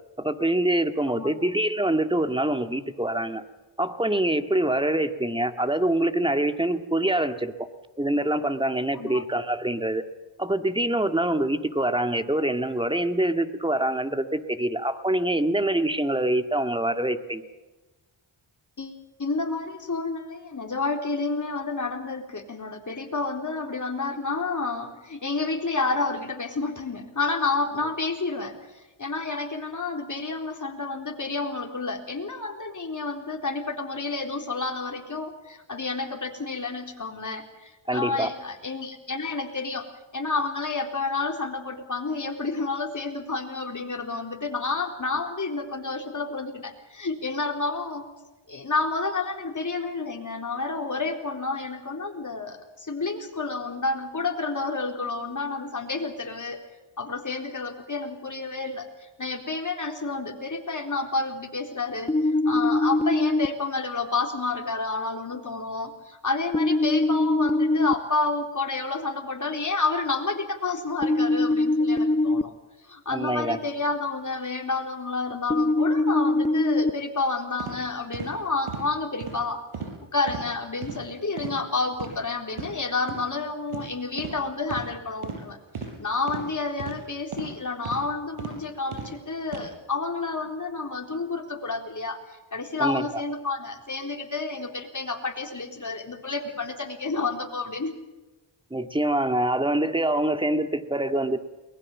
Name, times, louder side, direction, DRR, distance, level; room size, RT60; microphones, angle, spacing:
voice 1, 0.2-3.4 3.8-7.7 8.0-10.0 10.4-17.4 37.9-38.3 73.1-73.6 92.8-93.0 98.7-101.4, right 1 dB, 10° right, 8 dB, 2.0 m, -25 dB
voice 2, 18.8-39.9 40.1-48.0 48.5-56.6 57.0-72.5 72.9-79.6 80.1-85.6 86.0-97.9, left 3 dB, 35° left, 3 dB, 4.1 m, -30 dB
sound 1, 62.1-63.5 66.5-67.9 71.0-72.4 75.5-76.9, left 2 dB, 15° left, 1.0 m, -22 dB
sound 2, 77.6-77.7 78.1-78.3 78.7-78.8 79.2-79.4 79.7-79.9 80.3-80.4 80.8-81.0 81.4-81.6 81.9-82.1 82.5-82.7 83.1-83.2 83.7-83.9 84.2-84.4 84.7-84.9 85.2-85.4 85.7-85.9 86.3-86.4 86.8-87.0 87.3-87.5 87.9-88.0 88.4-88.5 88.9-89.1 89.5-89.6, right 6 dB, 90° right, 5.7 m, -34 dB
22.5 x 20.0 x 7.5 m, 1.1 s
cardioid pair, 55°, 49 cm